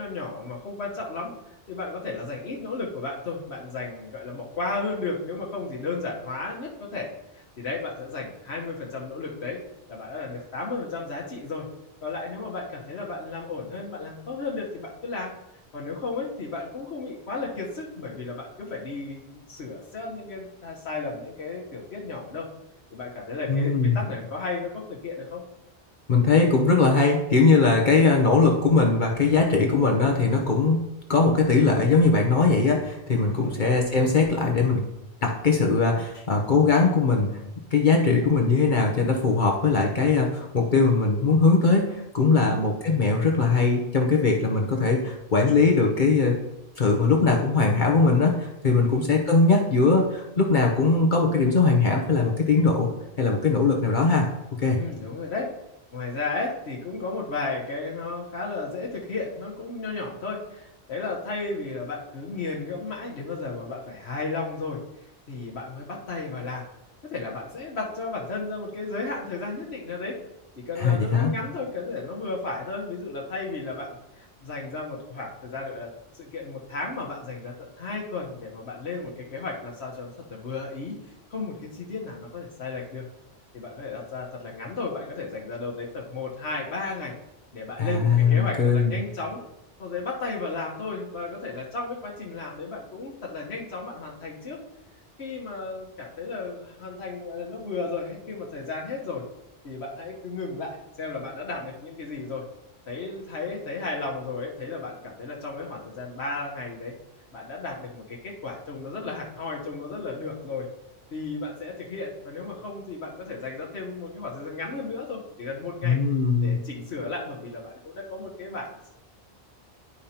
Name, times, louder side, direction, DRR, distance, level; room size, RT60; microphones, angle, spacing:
voice 1, 0.0-9.6 9.9-11.7 12.0-15.3 15.7-19.2 19.5-22.5 22.9-25.4 33.3-33.7 36.1-36.2 42.4-42.6 48.8-49.0 54.8-55.5 55.9-64.8 65.3-66.7 67.0-70.2 70.6-81.0 81.3-83.1 83.5-87.1 87.5-89.4 89.8-94.6 95.2-99.2 99.6-102.4 102.9-106.9 107.3-110.7 111.1-116.0 116.4-118.9, left 3 dB, 85° left, -3 dB, 1.4 m, -34 dB
voice 2, 23.5-24.0 26.1-30.8 31.1-34.8 35.2-37.4 37.7-46.4 46.8-52.9 53.2-54.3 54.6-54.8 70.8-71.3 87.8-88.9 115.8-116.6, left 4 dB, 50° left, 0 dB, 1.0 m, -20 dB
11.5 x 5.2 x 2.9 m, 0.89 s
omnidirectional pair, 1.1 m